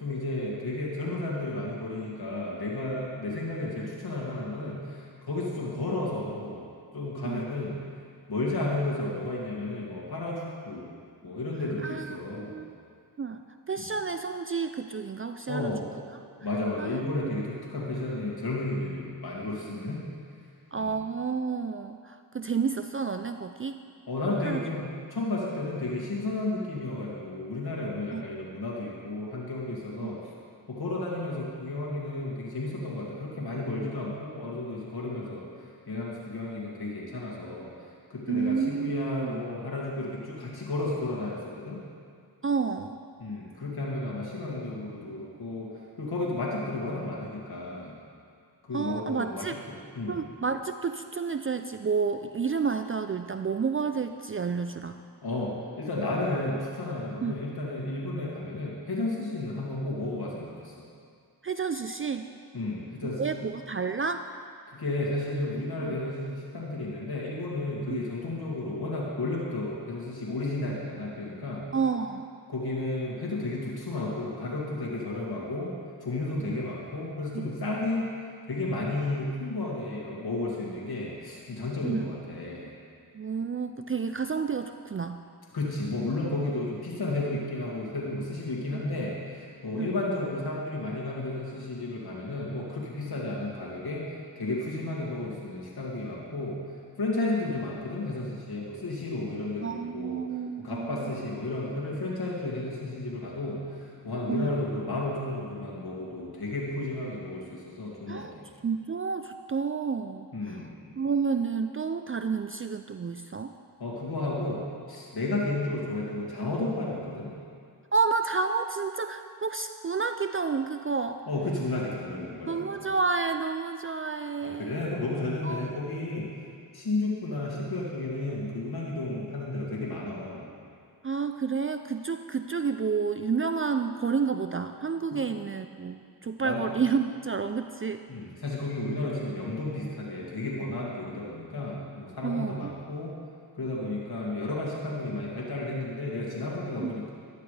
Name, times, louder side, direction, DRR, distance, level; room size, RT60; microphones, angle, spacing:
voice 1, 0.0-6.7 6.9-7.8 8.3-10.9 11.2-12.6 13.8-13.9 15.5-15.9 16.4-20.0 20.8-21.0 24.1-30.3 30.7-35.4 35.9-37.7 38.1-41.8 43.2-45.7 46.0-48.0 48.7-49.5 49.9-50.2 55.2-60.7 62.5-63.4 64.7-71.7 72.5-75.7 76.0-78.1 78.5-82.7 85.5-94.1 94.4-96.6 97.0-100.2 100.6-108.4 110.3-110.7 113.8-114.6 114.9-117.3 121.3-122.7 124.4-126.3 126.7-130.5 135.1-135.2 136.4-136.7 138.1-143.2 143.6-147.1, left 2 dB, 65° left, -4 dB, 2.4 m, -32 dB
voice 2, 11.8-12.8 13.2-13.4 13.7-15.7 16.8-17.3 20.7-23.8 24.4-24.6 28.1-28.2 30.0-30.1 38.3-39.4 42.4-43.0 48.7-49.6 50.1-55.0 57.2-57.3 61.4-62.3 63.2-64.2 65.8-66.0 67.9-68.0 71.7-72.3 76.4-76.6 77.3-77.5 81.8-82.1 83.1-85.2 88.7-88.8 89.8-90.0 99.6-101.1 104.3-104.5 108.1-108.3 108.6-110.6 111.0-113.5 117.9-121.2 122.5-124.8 125.4-125.8 131.0-138.0 142.2-142.7 146.8-146.9, right 5 dB, 30° right, 8 dB, 0.5 m, -30 dB
13.0 x 12.0 x 3.4 m, 2.2 s
cardioid pair, 50°, 41 cm